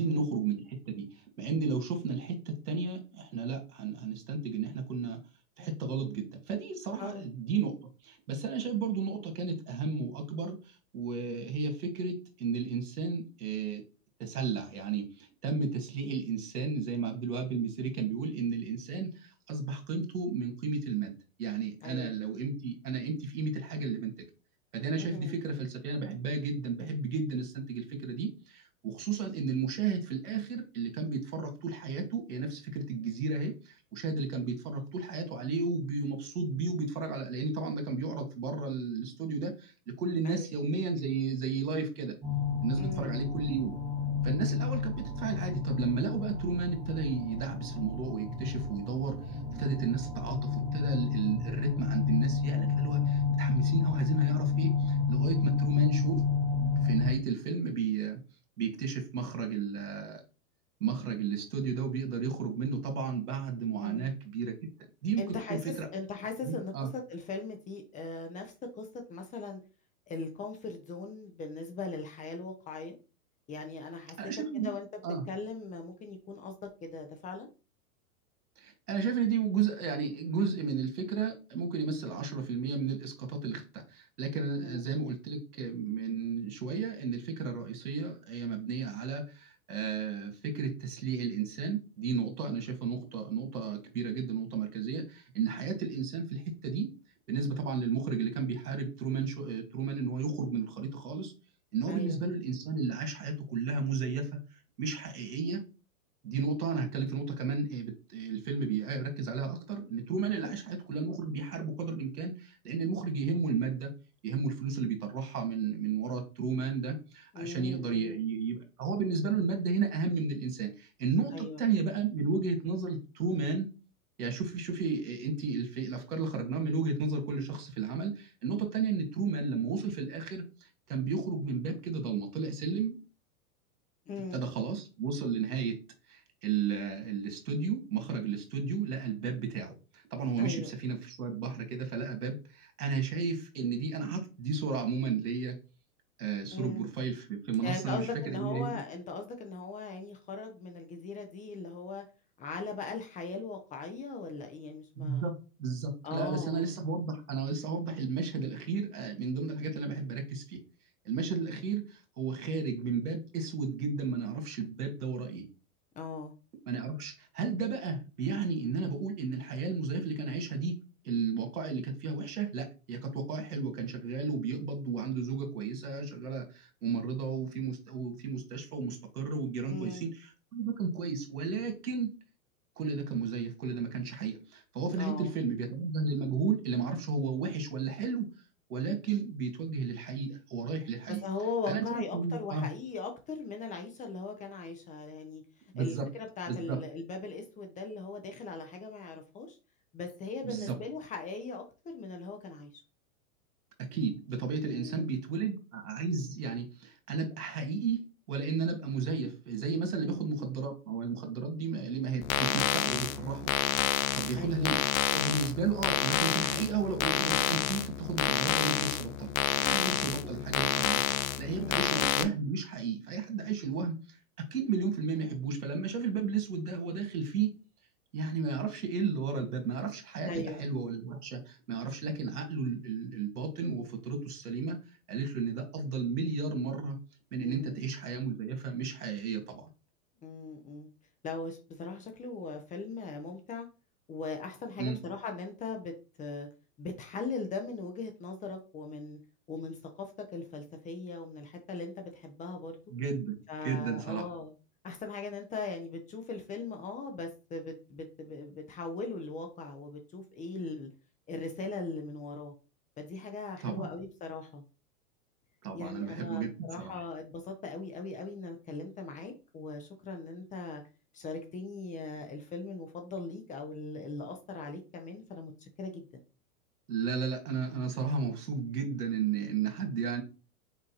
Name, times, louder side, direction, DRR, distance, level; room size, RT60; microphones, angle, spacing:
voice 1, 0.0-5.2 5.6-7.8 8.0-13.8 14.2-21.1 21.4-24.1 24.7-42.1 42.6-43.7 44.2-56.2 56.8-58.2 58.6-60.2 60.8-64.7 65.0-65.9 66.5-66.9 74.2-74.7 75.0-75.2 78.6-96.9 97.3-101.3 101.7-104.4 104.8-105.6 106.2-113.9 114.2-123.7 124.2-133.0 134.3-135.8 136.1-145.6 146.2-148.8 155.0-155.3 155.6-160.6 161.1-165.4 166.7-182.1 182.8-188.3 188.7-191.2 191.7-192.7 195.7-196.1 196.5-196.8 200.4-200.7 203.9-208.0 208.3-213.5 214.1-214.8 215.1-221.0 221.4-224.2 224.5-227.5 228.1-234.8 235.1-237.0 237.3-239.7 244.8-245.0 252.9-253.4 253.6-254.2 263.6-263.9 265.6-266.5 266.8-267.0 276.9-280.2, right 5 dB, 80° right, 4 dB, 1.8 m, -33 dB
voice 2, 25.0-25.4 40.2-40.5 42.8-43.2 63.8-64.1 65.2-69.6 70.1-73.0 73.5-74.2 74.5-74.9 75.3-77.5 84.6-84.8 101.9-102.2 110.3-110.5 117.3-118.2 121.3-121.6 134.1-134.4 140.4-140.7 146.5-146.8 147.6-152.0 152.4-155.3 156.0-156.7 166.0-166.3 179.7-180.0 185.0-185.3 191.1-195.4 195.8-199.6 199.9-202.7 204.7-205.1 209.9-210.2 214.4-214.7 220.0-220.4 221.6-221.8 230.3-230.7 237.4-237.8 240.2-240.9 241.2-243.7 244.1-246.5 246.8-249.2 249.5-252.8 253.5-254.5 254.8-260.9 261.3-262.5 263.0-264.6 265.7-270.8 271.1-276.2, left 4 dB, 15° left, 5 dB, 0.6 m, -40 dB
sound 1, 42.2-57.1, left 5 dB, 15° right, 1.9 m, -30 dB
sound 2, 212.2-222.2, left 11 dB, 65° left, 0.6 m, -29 dB
4.4 x 4.0 x 2.9 m, 0.32 s
hypercardioid pair, 125°, 44 cm